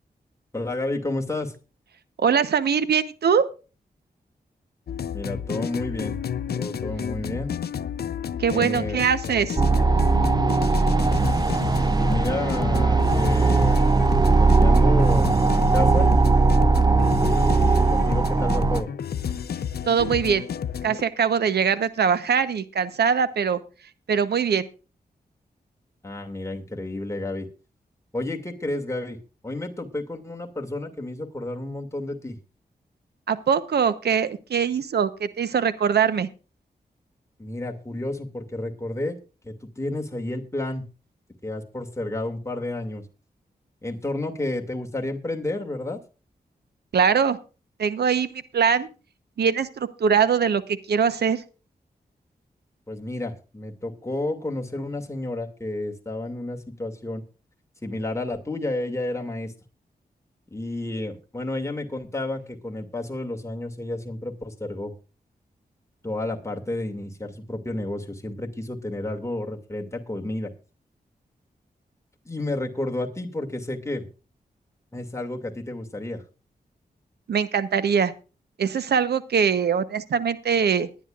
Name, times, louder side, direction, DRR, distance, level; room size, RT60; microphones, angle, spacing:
voice 1, 0.5-1.5 5.1-6.2 6.5-7.5 8.5-9.0 12.1-13.9 14.4-16.1 17.1-18.9 26.0-27.5 28.1-29.2 29.4-32.4 37.4-39.2 39.4-40.8 41.4-43.0 43.8-46.0 52.9-57.2 57.8-59.5 60.5-64.9 66.0-70.5 72.3-74.1 74.9-76.2, left 1 dB, 15° left, 1 dB, 2.4 m, -31 dB
voice 2, 2.2-3.5 8.4-9.6 19.9-20.4 20.8-23.6 24.1-24.6 33.3-36.3 46.9-47.4 47.8-48.9 49.4-51.4 77.3-78.1 78.6-80.9, right 7 dB, 85° right, 13 dB, 1.0 m, -22 dB
sound 1, 4.9-21.0, left 8 dB, 75° left, 0.7 m, -31 dB
sound 2, 9.6-18.8, right 3 dB, 25° right, 0.5 m, -19 dB
20.5 x 10.5 x 2.5 m, 0.33 s
cardioid pair, 55°, 16 cm